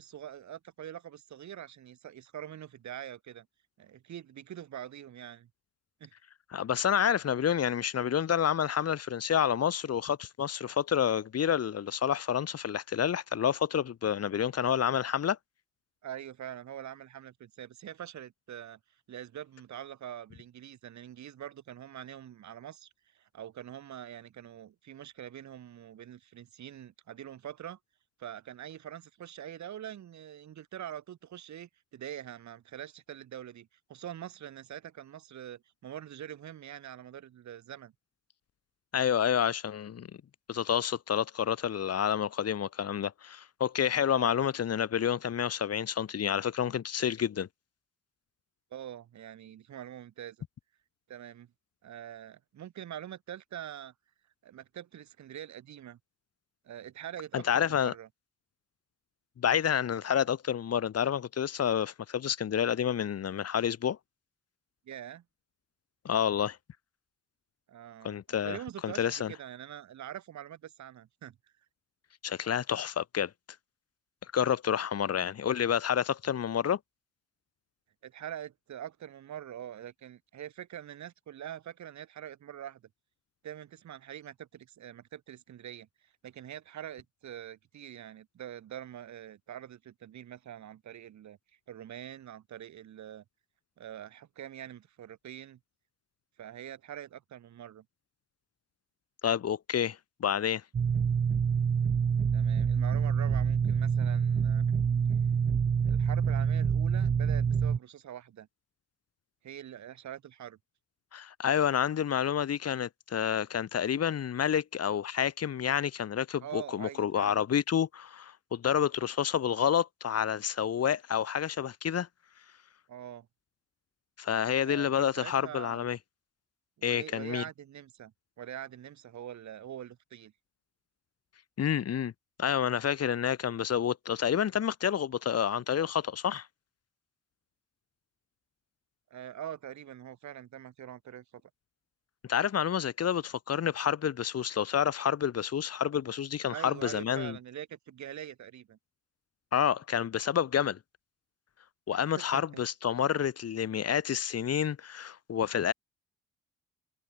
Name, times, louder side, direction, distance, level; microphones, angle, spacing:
voice 1, 0.0-3.5 3.8-5.5 6.0-6.1 16.0-18.8 19.1-27.8 28.2-37.9 44.1-44.3 48.7-50.4 51.1-51.5 51.8-53.9 54.4-56.0 56.6-58.1 64.8-65.2 67.7-71.4 78.0-82.8 83.4-85.9 86.2-91.4 91.7-93.2 93.8-95.6 96.4-97.8 102.3-104.7 105.8-108.5 109.4-110.6 116.4-117.4 122.9-123.3 124.6-125.9 126.8-130.3 139.1-141.2 146.5-148.8 151.9-152.6, right 10 dB, 65° right, 4.9 m, -44 dB
voice 2, 6.5-15.4 38.9-40.1 40.5-47.5 57.3-57.9 59.4-64.0 66.0-66.6 68.0-68.6 68.8-69.3 72.2-73.3 74.3-76.8 99.2-100.6 111.1-122.1 124.2-126.0 126.8-127.4 131.6-132.1 132.4-136.5 142.3-147.4 149.5-150.8 151.9-155.7, left 9 dB, 55° left, 2.4 m, -29 dB
sound 1, 100.7-107.8, right 7 dB, 25° right, 0.5 m, -26 dB
cardioid pair, 90°, 30 cm